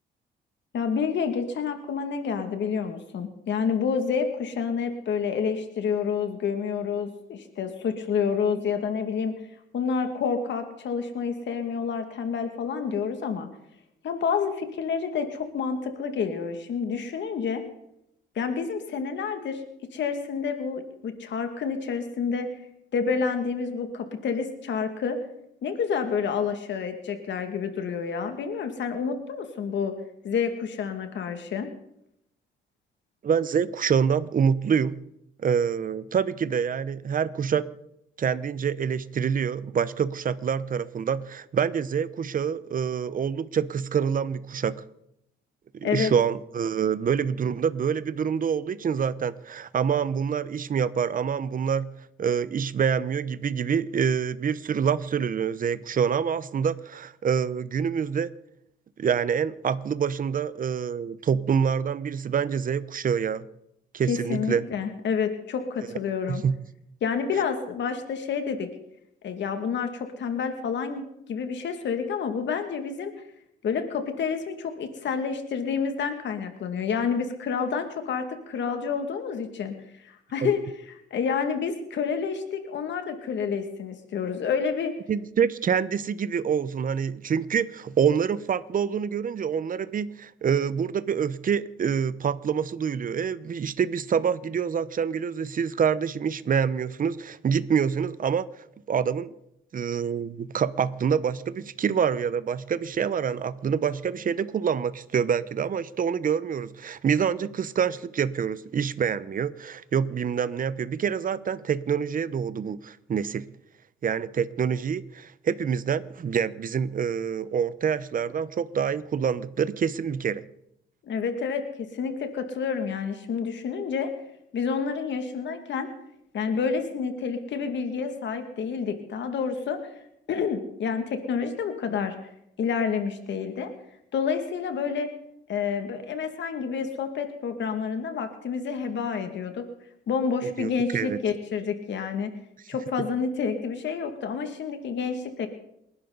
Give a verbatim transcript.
Ya Bilge, geçen aklıma ne geldi biliyor musun? Yani bu Z kuşağını hep böyle eleştiriyoruz, gömüyoruz, işte suçluyoruz ya da ne bileyim bunlar korkak, çalışmayı sevmiyorlar, tembel falan diyoruz ama ya bazı fikirleri de çok mantıklı geliyor. Şimdi düşününce yani bizim senelerdir içerisinde bu bu çarkın içerisinde debelendiğimiz bu kapitalist çarkı ne güzel böyle alaşağı edecekler gibi duruyor ya. Bilmiyorum, sen umutlu musun bu Z kuşağına karşı? Ben Z kuşağından umutluyum. Ee, tabii ki de yani her kuşak kendince eleştiriliyor başka kuşaklar tarafından. Bence Z kuşağı e, oldukça kıskanılan bir kuşak. E, Şu Evet. an e, böyle bir durumda, böyle bir durumda olduğu için zaten aman bunlar iş mi yapar, aman bunlar e, iş beğenmiyor gibi gibi e, bir sürü laf söyleniyor Z kuşağına ama aslında e, günümüzde yani en aklı başında e, toplumlardan birisi bence Z kuşağı ya. Kesinlikle. Kesinlikle. Evet, çok katılıyorum. Yani biraz başta şey dedik, e, ya bunlar çok tembel falan gibi bir şey söyledik ama bu bence bizim böyle kapitalizmi çok içselleştirdiğimizden kaynaklanıyor. Yani biz kraldan çok artık kralcı olduğumuz için hani e, yani biz köleleştik, onlar da köleleşsin istiyoruz. Öyle bir Direkt kendisi gibi olsun hani çünkü onların farklı olduğunu görünce onlara bir e, burada bir öfke e, patlaması duyuluyor. E, bi- işte biz sabah gidiyoruz akşam geliyoruz ve siz kardeşim iş beğenmiyorsunuz gitmiyorsunuz ama adamın e, ka- aklında başka bir fikir var ya da başka bir şey var hani aklını başka bir şeyde kullanmak istiyor belki de ama işte onu görmüyoruz. Biz ancak kıskançlık yapıyoruz. İş beğenmiyor. Yok bilmem ne yapıyor. Bir kere zaten teknolojiye doğdu bu nesil. Yani teknolojiyi hepimizden yani bizim e, orta yaşlardan çok daha iyi kullandıkları kesin bir kere. Evet, evet, kesinlikle katılıyorum. Yani şimdi düşününce biz onların yaşındayken yani böylesi nitelikli bir bilgiye sahip değildik. Daha doğrusu yani teknoloji de bu kadar ilerlemiş değildi. Dolayısıyla böyle, e, böyle M S N gibi sohbet programlarında vaktimizi heba ediyorduk. Bomboş bir Ediyorduk gençlik evet. geçirdik yani. Çok fazla nitelikli bir şey yoktu ama şimdiki gençlik de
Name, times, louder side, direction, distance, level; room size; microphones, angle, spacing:
voice 1, 0.7-9.4 9.7-13.5 14.0-17.6 18.4-19.6 19.9-22.5 22.9-25.2 25.6-29.9 30.2-31.7 45.8-46.1 64.1-66.4 67.0-68.7 69.2-73.1 73.6-79.7 80.0-80.6 81.1-84.9 121.0-121.6 121.9-124.1 124.5-125.9 126.3-129.8 130.3-132.1 132.6-133.7 134.1-135.1 135.5-139.7 140.1-142.3 142.7-145.5, left 6 dB, 65° left, 2.3 m, -29 dB
voice 2, 33.2-35.0 35.4-37.7 38.2-44.8 45.7-51.9 52.2-58.3 59.0-63.5 63.9-64.6 66.3-66.6 80.4-80.5 85.1-98.5 98.9-99.3 99.7-113.5 114.0-120.4 140.4-141.2, right 7 dB, 45° right, 0.9 m, -26 dB
28.5 x 11.5 x 4.0 m
cardioid pair, 90°, 20 cm